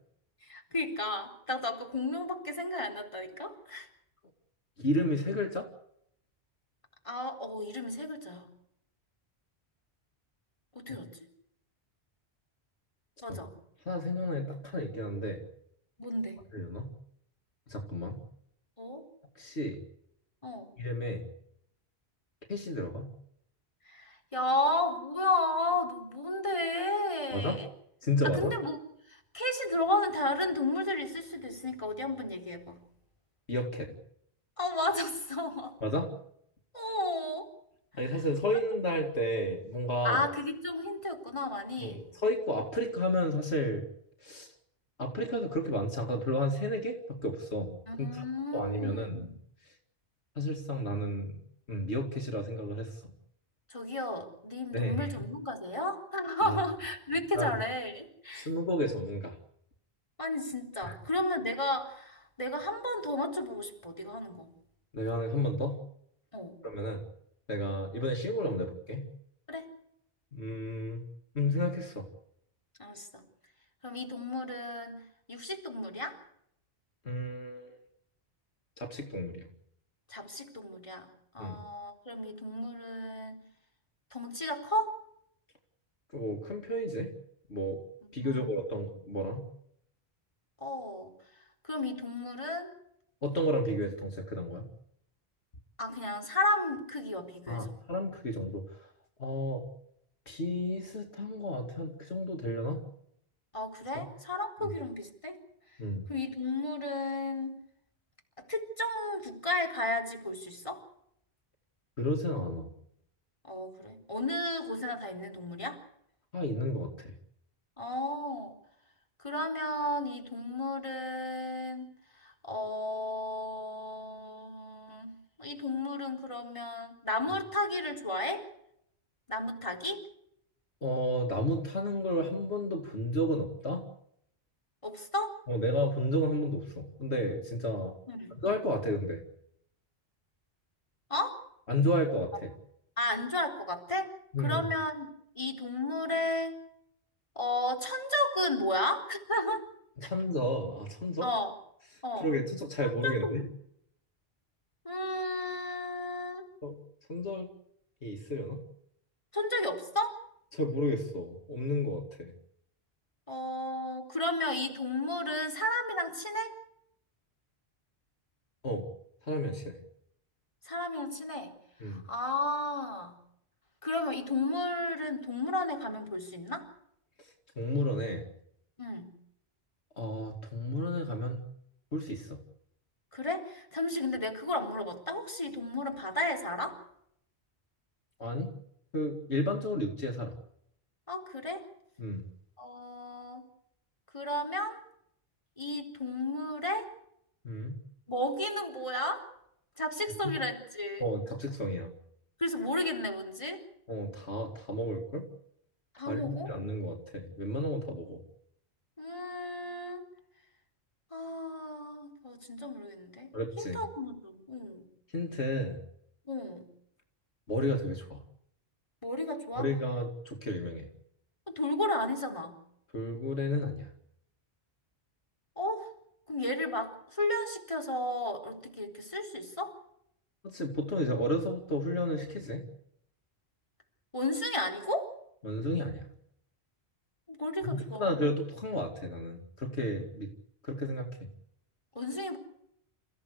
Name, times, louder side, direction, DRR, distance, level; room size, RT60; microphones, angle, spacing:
voice 1, 0.4-3.9 7.0-8.5 10.7-11.1 13.2-13.5 16.0-16.4 18.8-19.1 20.4-20.7 23.9-27.7 28.3-28.8 29.1-32.8 34.6-35.7 36.7-37.5 40.0-42.0 47.9-49.1 53.7-58.5 60.2-64.5 66.3-66.6 69.5-69.7 72.8-73.2 73.8-75.0 75.3-76.2 80.1-81.1 81.3-83.4 84.1-84.9 88.2-88.5 90.6-91.1 91.6-92.7 95.8-97.7 103.5-105.4 106.1-107.6 108.4-110.8 113.5-115.8 117.8-118.6 119.2-121.9 122.2-128.5 129.3-130.0 134.8-135.4 138.1-138.4 141.1-141.4 143.0-144.1 144.4-145.1 145.4-146.6 147.4-149.6 151.2-151.5 152.0-152.3 153.0-153.4 154.8-156.5 159.3-160.2 163.3-166.6 170.6-171.5 171.8-173.2 173.8-176.7 178.8-179.1 183.1-186.8 191.1-191.6 192.6-193.5 194.1-194.8 195.6-196.9 198.1-199.3 199.8-201.0 202.4-203.6 205.9-206.5 209.0-210.1 211.1-213.3 213.6-214.9 216.3-216.7 219.0-219.7 221.5-222.6 225.6-225.9 226.3-229.8 234.1-235.1 237.3-238.1 241.9-242.4, left 2 dB, 30° left, 1 dB, 4.2 m, -33 dB
voice 2, 4.8-5.7 10.9-11.0 13.3-13.4 13.9-15.4 16.5-16.9 17.7-18.2 19.4-19.8 20.8-21.3 22.5-23.1 27.3-27.6 28.0-28.5 33.5-33.9 35.8-36.1 38.0-40.2 41.8-43.9 44.2-44.5 45.0-48.2 48.5-49.3 50.4-51.4 51.7-53.0 54.7-55.1 56.4-56.6 57.3-57.5 58.3-59.4 60.8-60.9 64.9-65.8 66.6-67.0 67.5-69.1 70.3-71.0 71.3-72.1 77.0-77.8 78.8-79.5 81.4-81.6 86.1-87.1 87.5-87.8 88.1-89.5 93.2-94.7 97.5-98.8 99.2-99.6 100.3-102.8 103.9-104.0 104.6-104.7 105.8-106.0 112.0-112.7 116.3-117.1 130.8-133.8 135.5-137.9 138.4-139.2 141.7-142.5 144.3-144.7 150.0-151.3 152.2-153.4 156.6-156.8 157.1-157.5 158.0-158.6 160.5-162.3 168.6-168.9 169.3-169.8 171.8-172.0 177.6-178.3 180.0-181.4 181.9-182.4 188.2-188.5 188.9-190.4 192.0-192.3 197.4-197.8 200.2-200.4 201.0-201.9 203.9-205.3 206.1-208.2 213.3-213.8 215.1-215.8 217.5-218.2 219.6-220.9 222.9-223.9 230.4-232.6 235.4-236.1 237.6-240.3 240.6-241.1, left 1 dB, 80° left, 3 dB, 2.7 m, -32 dB
29.0 x 15.5 x 8.3 m, 0.75 s
omnidirectional pair, 1.1 m